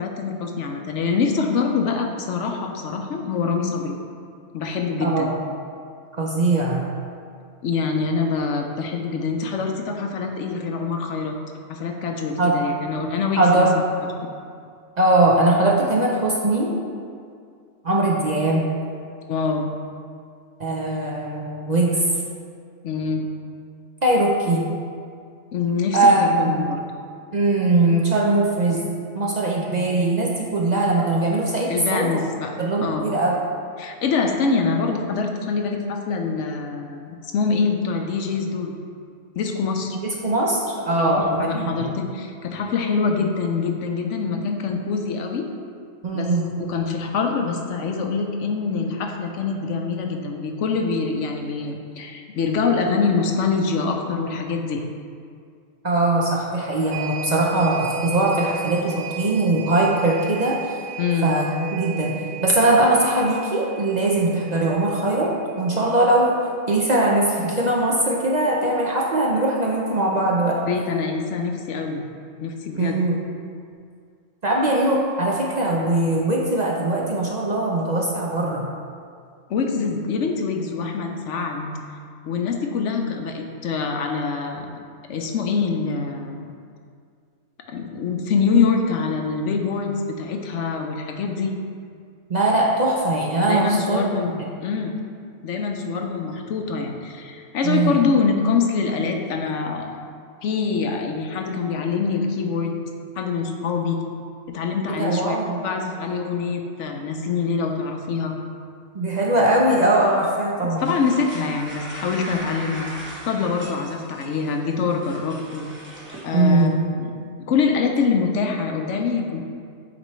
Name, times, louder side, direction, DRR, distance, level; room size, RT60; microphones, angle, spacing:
voice 1, 0.0-4.0 4.5-5.3 7.6-11.4 11.7-13.8 19.3-19.7 22.8-23.3 25.5-26.8 31.7-33.0 33.8-38.8 39.4-40.0 41.0-45.5 46.1-46.3 46.6-54.8 61.0-61.3 70.7-72.1 72.4-73.0 79.5-81.7 82.3-84.7 85.1-86.5 87.7-91.5 93.5-94.3 94.6-94.9 95.4-100.0 100.4-102.8 103.2-104.0 104.5-105.4 105.6-108.4 110.6-112.9 113.3-115.7 116.2-117.1 117.5-119.4, left 5 dB, 75° left, 3 dB, 1.0 m, -24 dB
voice 2, 5.0-5.3 6.2-6.9 12.4-12.5 13.4-13.7 15.0-16.8 17.8-18.7 20.6-22.0 24.0-24.7 25.9-26.7 27.3-28.8 29.1-32.1 32.6-33.4 40.0-41.9 46.0-46.5 55.8-60.6 61.2-62.2 62.4-66.4 66.7-70.6 72.8-73.2 74.4-78.7 92.3-94.0 94.4-94.5 97.6-98.0 104.9-105.6 108.9-110.9 116.3-116.8, right 2 dB, 45° right, -3 dB, 0.6 m, -20 dB
sound 1, 56.9-66.7 67.1-67.2, right 8 dB, 75° right, 0.9 m, -35 dB
sound 2, 110.8-116.7, right 1 dB, 10° right, 0.9 m, -39 dB
9.1 x 4.4 x 3.1 m, 2.2 s
omnidirectional pair, 1.3 m